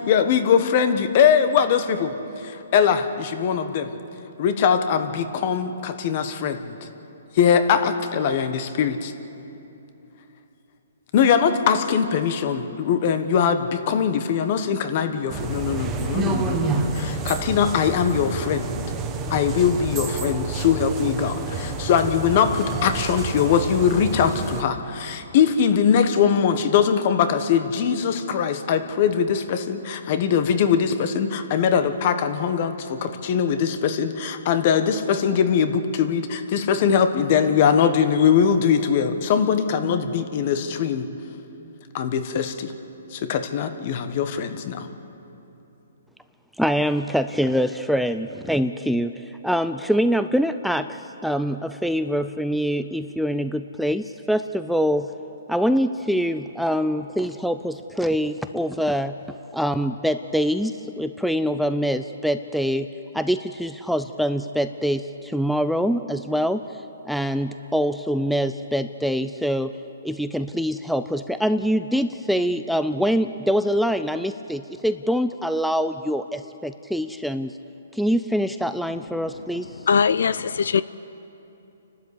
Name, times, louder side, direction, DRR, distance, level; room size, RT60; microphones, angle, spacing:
voice 1, 0.0-3.9 4.4-6.8 7.3-9.1 11.1-18.9 19.3-41.1 41.9-42.7 43.1-44.9, left 7 dB, 40° left, 9 dB, 1.3 m, -21 dB
sound 1, 15.3-24.6, right 4 dB, 15° right, 1.2 m, -29 dB
voice 2, 46.6-55.1 55.5-62.9 63.1-66.6 67.0-69.8 70.0-77.5 77.9-79.7, equal, ahead, 9 dB, 0.4 m, -24 dB
voice 3, 79.9-80.8, left 6 dB, 75° left, 17 dB, 0.4 m, -20 dB
30.0 x 12.5 x 8.3 m, 2.9 s
hypercardioid pair, 155°, 0 cm